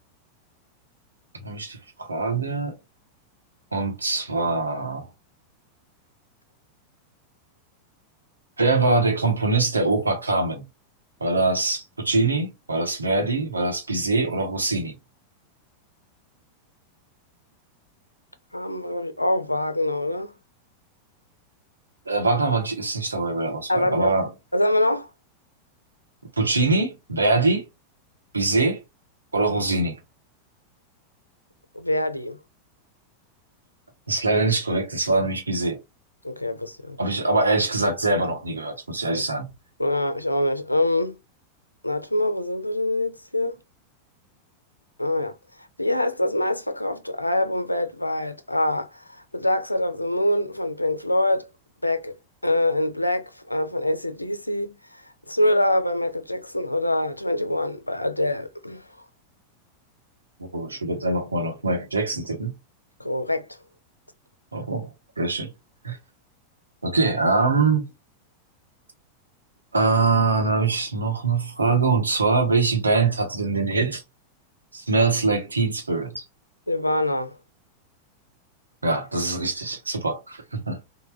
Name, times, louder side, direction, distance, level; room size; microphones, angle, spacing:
voice 1, 1.4-2.7 3.7-5.1 8.6-10.6 11.2-14.9 22.1-24.3 26.4-27.6 28.3-28.8 29.3-30.0 34.1-35.8 37.0-39.5 60.5-62.5 64.5-64.9 65.2-65.5 65.8-66.0 66.8-67.9 69.7-74.0 74.7-76.2 78.8-80.8, right 3 dB, 80° right, 0.9 m, -23 dB
voice 2, 18.5-20.3 23.7-24.1 24.5-25.1 31.7-32.4 36.2-37.0 39.8-41.2 41.8-43.6 45.0-45.3 45.8-51.5 51.8-52.1 52.4-54.7 55.3-58.8 63.0-63.5 76.7-77.3, left 1 dB, 85° left, 0.4 m, -24 dB
3.2 x 2.2 x 2.4 m
figure-of-eight pair, 90°, 0 cm